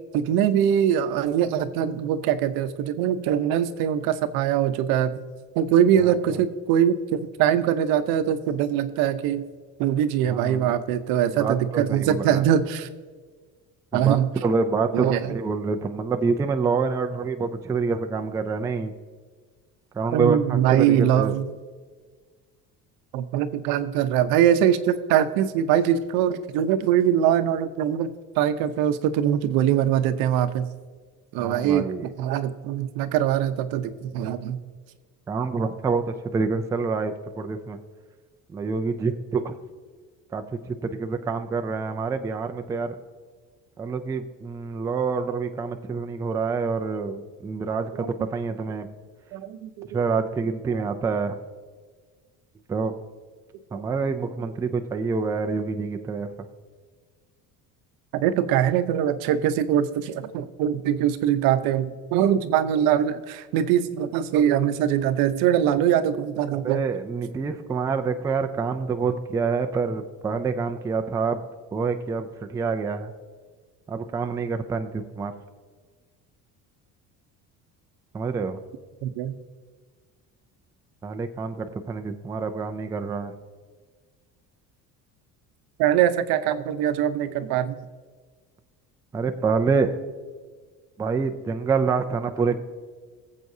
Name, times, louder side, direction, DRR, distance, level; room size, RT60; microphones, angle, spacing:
voice 1, 0.1-5.2 5.6-9.4 9.8-12.9 13.9-14.3 14.9-15.3 20.1-21.5 23.1-28.1 28.4-30.7 31.3-31.9 32.2-34.6 47.9-48.3 49.3-50.2 53.7-53.8 58.1-66.8 79.0-79.3 85.8-87.7, right 10 dB, 85° right, 11 dB, 0.8 m, -22 dB
voice 2, 10.3-10.8 11.4-12.4 13.9-14.2 14.4-18.9 19.9-21.3 31.4-32.1 35.3-37.8 38.5-39.6 40.3-43.0 43.8-48.9 49.9-51.4 52.7-52.9 53.7-56.3 66.6-71.4 71.7-73.1 73.9-75.3 78.1-78.6 81.0-83.3 89.1-89.9 91.0-92.6, right 4 dB, 10° right, 7 dB, 0.3 m, -27 dB
21.5 x 7.6 x 2.7 m, 1.5 s
cardioid pair, 165°, 35 cm